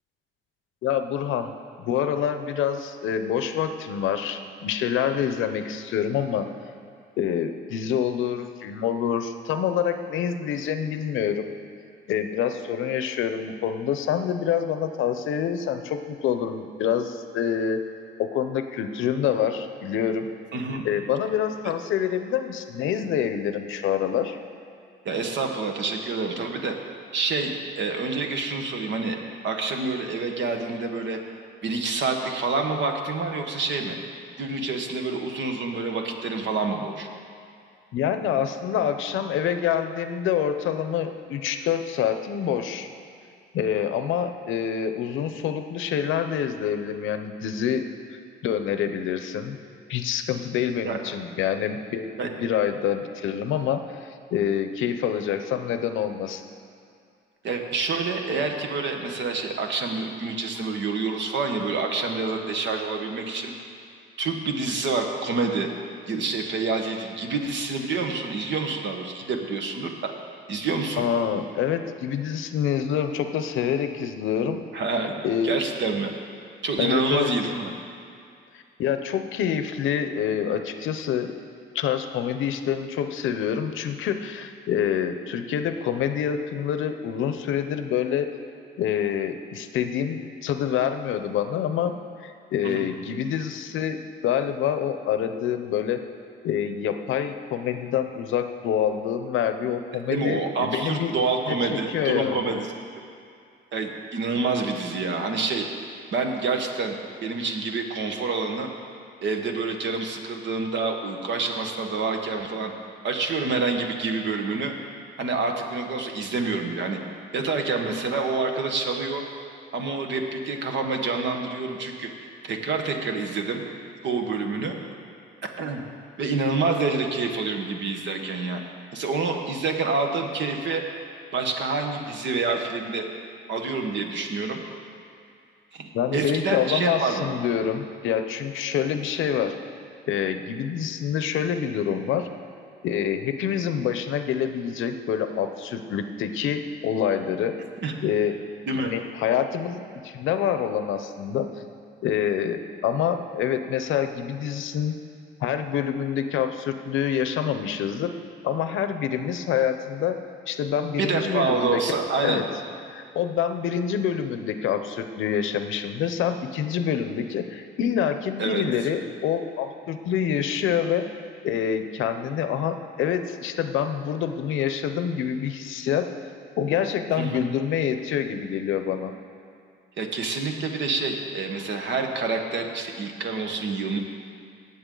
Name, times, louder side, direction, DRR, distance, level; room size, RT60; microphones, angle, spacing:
voice 1, 0.8-1.5 1.8-6.5 7.2-11.5 12.1-17.8 18.2-20.3 20.8-24.4 37.9-42.9 43.5-48.2 48.4-49.6 49.9-56.4 71.0-74.6 75.2-75.6 76.8-77.3 78.5-81.3 81.7-88.3 88.8-91.9 92.2-96.0 96.4-101.1 101.5-102.6 135.9-139.6 140.1-142.3 142.8-147.6 148.0-148.4 148.8-151.5 152.0-155.0 155.4-158.1 158.4-160.2 160.5-161.8 162.2-162.4 162.9-171.1 171.4-176.1 176.6-179.1, left 9 dB, 80° left, 9 dB, 0.7 m, -26 dB
voice 2, 20.5-20.8 25.0-26.8 27.1-29.2 29.4-31.2 31.6-34.0 34.4-37.1 50.8-51.0 52.2-52.3 57.4-63.5 64.2-65.7 66.1-70.1 70.5-71.0 74.7-75.2 75.4-76.1 76.6-77.7 92.6-92.8 100.1-102.7 103.7-105.7 106.1-108.7 109.2-112.7 113.0-114.7 115.2-117.0 117.3-119.2 119.7-122.1 122.4-123.6 124.0-124.7 125.4-125.8 126.2-128.6 128.9-130.8 131.3-133.0 133.5-134.6 135.7-137.3 147.8-147.9 148.7-148.9 161.0-162.5 168.4-168.6 177.2-177.4 180.0-184.0, right 3 dB, 65° right, 3 dB, 1.4 m, -27 dB
18.0 x 7.8 x 3.9 m, 2.4 s
cardioid pair, 90°, 20 cm